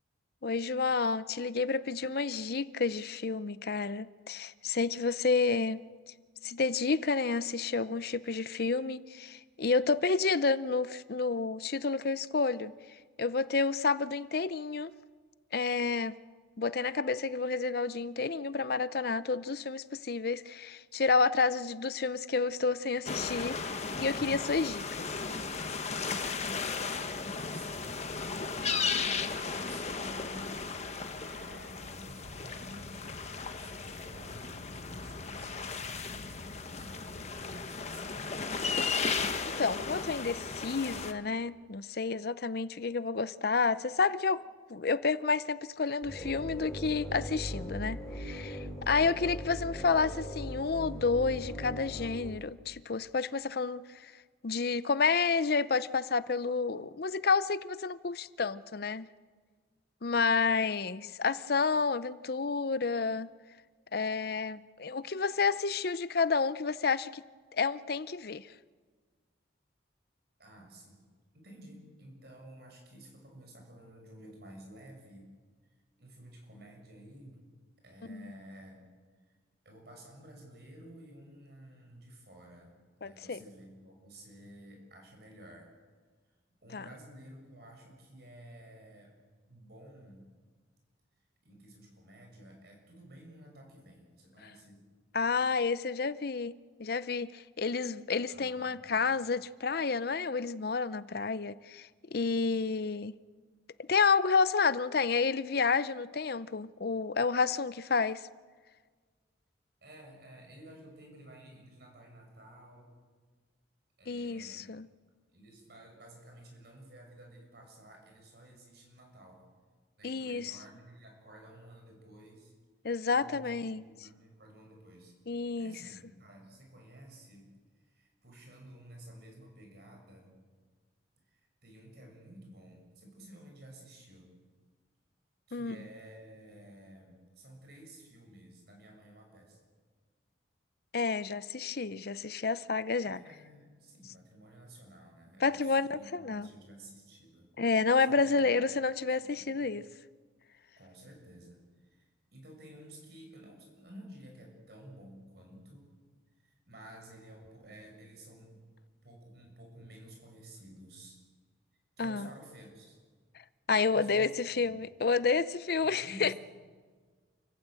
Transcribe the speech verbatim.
Oi, João. Te liguei para pedir umas dicas de filme, cara. Sei que você se dedica, né, a assistir alguns tipos de filme e eu tô perdida no, no título que eu escolho. Eu vou ter o sábado inteirinho. É, botei na cabeça que vou reservar o dia inteirinho para maratonar todos os filmes possíveis, tirar o atraso de- dos filmes que eu estou sem assistir e eu queria suas dicas. Então, como eu tô indecisa, né? Não sei exatamente o que que eu vou gostar. Você sabe que eu, eu perco mais tempo escolhendo filme do que assistindo, né? Aí eu queria que você me falasse assim, um ou dois de cada gênero. Tipo, você pode começar falando de comédia e pode passar pelo musical. Eu sei que você não curte tanto, né? Mas ação, aventura, é, o que você assistiu de cada um que você acha que é um tem que ver. Ah, sim. Entendi. Então, acho que se for para começar falando de um jeito mais leve, um filme de comédia aí, Hum, é... eu vou passar um brasileiro e um de fora. Aí pode você ser. vê qual você acha melhor. Um Tá. brasileiro que eu acho que é bom em questão de comédia é Tudo Bem no Natal que Vem. Você conhece? Ah, esse eu já vi, já vi. Eles, eles têm uma casa de praia, não é? Ou eles moram na praia. E tem algo relacionado, não tem? Aí ele viaja no tempo. O, é o Hassum que faz. É, é, ele viaja no tempo, ele vai indo de Natal em Natal. Isso. Eles, ba- basicamente, ele não vê a vida dele passar, ele só existe no Natal. Né? Então ele Isso. dorme, ele acorda um ano depois. Ou no dia seguinte ele Exatamente. dorme e acorda um ano depois. Essa, na Isso. verdade, você conhece, puxando um nessa mesma pegada, tem um que é muito bom. Você possivelmente já assistiu. Que Hum. é. São três filmes da Minha Mãe é uma Peça. É, já assisti, já assisti a saga já. É, sim, patrimônio nacional, né? É Patrimônio impossível alguém não Nacional. ter já assistido. É, não é brasileiro se não tiver assistido isso. Com certeza. Então tem uns que eu não, eu não diria que é tão bom quanto, mas ele é um, po- é, eles são um pouco, um pouco menos conhecidos, que é Os Ah. Farofeiros. Ah, eu Você odeio já esse assistiu? filme. Eu odeio esse filme. Você não gosta?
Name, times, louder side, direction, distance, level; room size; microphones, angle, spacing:
voice 1, 0.4-5.8 6.4-12.7 13.2-14.9 15.5-16.1 16.6-25.0 39.6-44.4 44.7-54.1 54.4-59.1 60.0-63.3 63.9-67.2 67.5-68.5 78.1-78.3 83.0-83.4 86.7-86.8 95.1-96.5 96.8-103.1 103.9-108.2 114.1-114.9 120.0-120.6 122.8-123.8 125.3-125.7 135.5-135.9 140.9-143.2 145.4-146.5 147.6-149.8 162.0-162.3 163.7-166.3, left 4 dB, 55° left, 0.6 m, -30 dB
sound 1, 23.1-41.1, left 5 dB, 35° left, 1.3 m, -35 dB
voice 2, 26.7-30.6 31.2-32.9 33.3-38.5 49.0-49.2 70.4-71.0 71.3-75.3 76.0-77.4 77.8-78.8 79.3-79.4 79.6-85.7 86.6-89.1 89.5-90.3 91.4-94.8 98.3-99.0 109.8-112.9 114.0-114.7 115.3-119.4 120.0-122.5 123.1-125.1 125.6-127.5 127.9-130.3 131.3-134.3 135.5-139.6 143.0-147.5 148.1-148.7 149.2-149.7 150.7-155.9 156.4-158.6 159.0-161.2 162.0-163.0 163.9-164.8 165.8-166.4, right 1 dB, 60° right, 6.8 m, -53 dB
sound 2, 46.0-52.3, equal, 20° left, 6.8 m, -40 dB
28.5 x 15.5 x 8.8 m
head